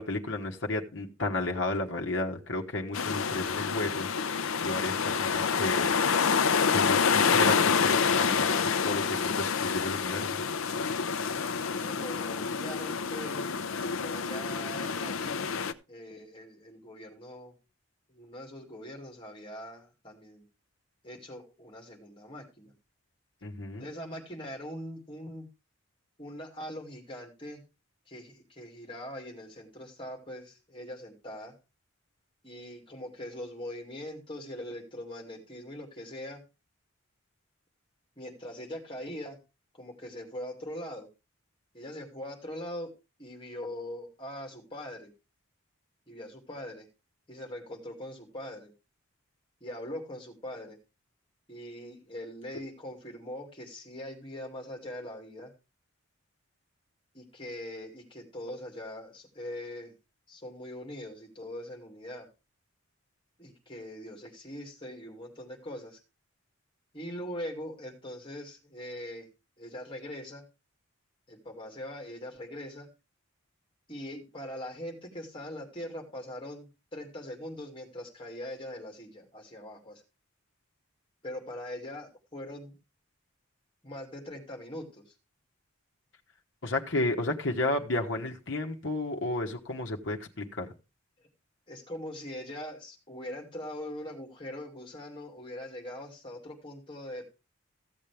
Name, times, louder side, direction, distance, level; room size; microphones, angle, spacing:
voice 1, 0.0-4.1 4.6-6.0 6.7-10.4 23.4-23.8 86.6-90.7, left 2 dB, 60° left, 1.3 m, -32 dB
sound 1, 2.9-15.7, left 6 dB, 80° left, 0.7 m, -27 dB
voice 2, 11.2-13.5 14.0-15.4 15.9-17.5 18.1-20.4 21.0-22.7 23.8-25.5 26.2-27.6 28.1-31.5 32.4-36.4 38.2-39.4 39.7-41.1 41.7-42.9 43.2-45.1 46.1-46.9 47.3-48.7 49.6-50.8 51.5-55.5 57.1-59.9 60.3-62.3 63.4-66.0 66.9-69.3 69.6-70.4 71.3-72.9 73.9-80.0 81.2-82.8 83.8-85.1 91.7-97.2, left 1 dB, 25° left, 2.6 m, -42 dB
15.0 x 7.4 x 3.4 m
head